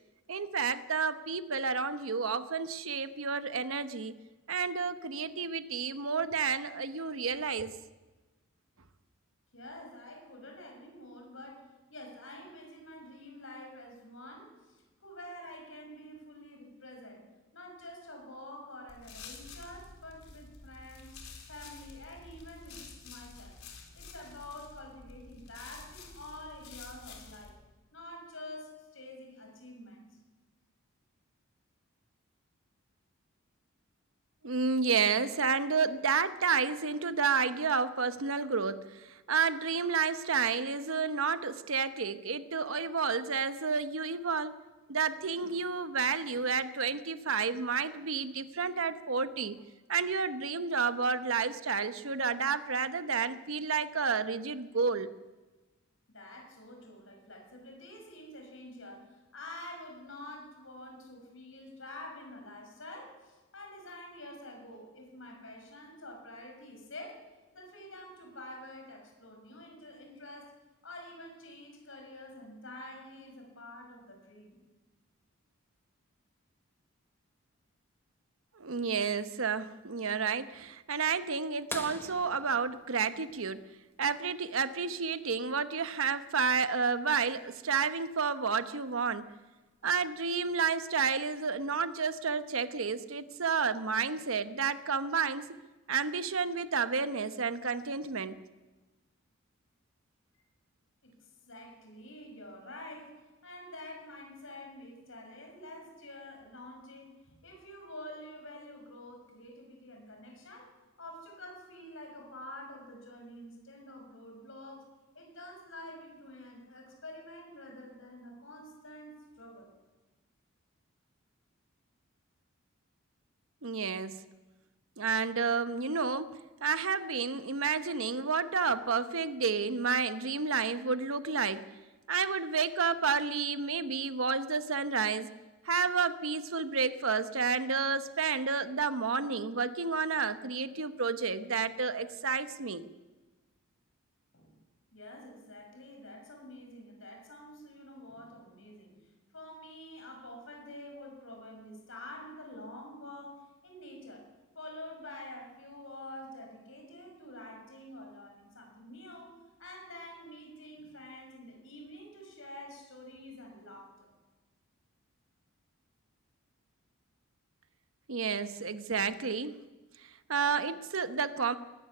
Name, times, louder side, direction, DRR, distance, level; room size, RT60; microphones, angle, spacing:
voice 1, 0.3-4.1 4.5-7.7 34.4-44.5 44.9-49.6 49.9-55.1 78.6-83.6 84.0-89.3 89.8-95.5 95.9-98.4 123.6-124.2 125.0-126.3 126.6-131.6 132.1-135.3 135.6-142.8 168.1-169.5 170.3-171.6, right 5 dB, 75° right, 12 dB, 1.0 m, -30 dB
voice 2, 9.5-17.3 17.5-21.2 21.5-23.6 24.0-27.6 27.9-30.2 56.1-67.2 67.5-70.5 70.8-74.6 101.0-101.2 101.5-110.7 111.0-114.9 115.1-119.7 124.0-124.1 144.3-144.6 144.9-149.0 149.3-154.3 154.5-164.1 168.5-168.7, left 1 dB, 65° left, 3 dB, 5.9 m, -48 dB
sound 1, 18.9-27.5, left 4 dB, 85° left, 4.3 m, -50 dB
sound 2, 81.7-84.2 86.1-86.2 88.4-88.5 90.2-90.5 91.3-91.4, left 2 dB, 10° left, 1.0 m, -44 dB
21.0 x 13.5 x 9.7 m, 1.2 s
head